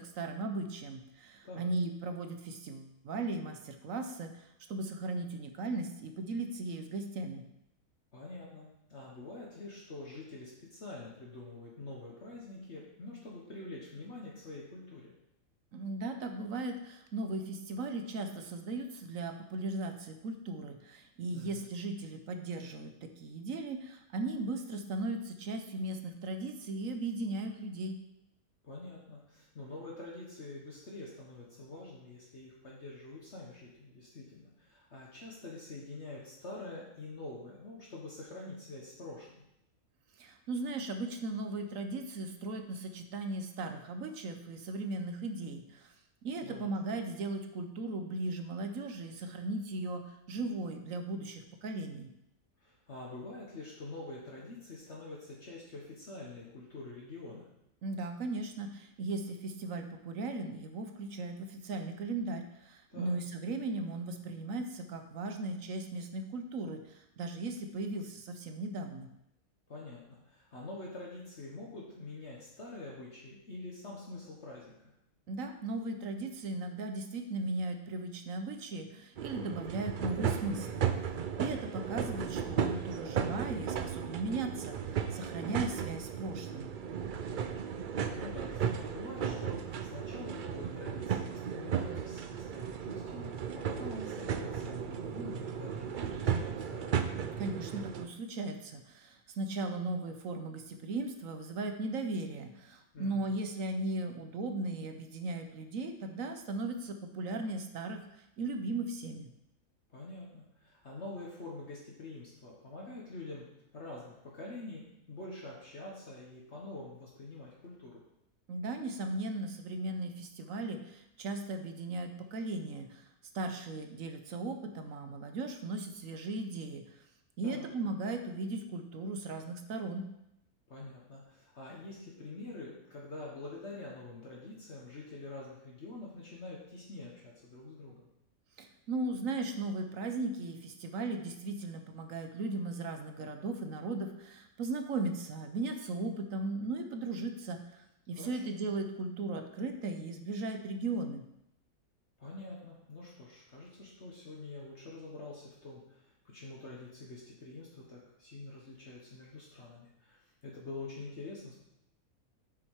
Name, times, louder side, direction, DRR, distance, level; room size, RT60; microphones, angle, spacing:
voice 1, 0.0-7.4 15.7-28.0 40.2-45.9 46.2-52.1 57.8-69.1 75.3-81.1 81.4-86.7 97.4-108.1 108.4-109.3 118.5-123.0 123.3-126.8 127.4-130.1 138.6-151.2, right 2 dB, 70° right, 6 dB, 1.1 m, -37 dB
voice 2, 8.1-15.1 21.3-21.6 28.6-39.4 46.4-46.7 52.6-57.5 62.9-63.2 69.7-74.9 87.3-97.0 102.9-103.4 109.9-113.4 113.7-114.8 115.1-118.0 127.4-127.7 130.7-138.1 148.2-148.5 152.2-161.6, left 2 dB, 50° left, -3 dB, 1.6 m, -46 dB
sound 1, 79.2-98.1, right 7 dB, 85° right, 0.4 m, -35 dB
7.7 x 6.0 x 4.7 m, 0.82 s
omnidirectional pair, 1.5 m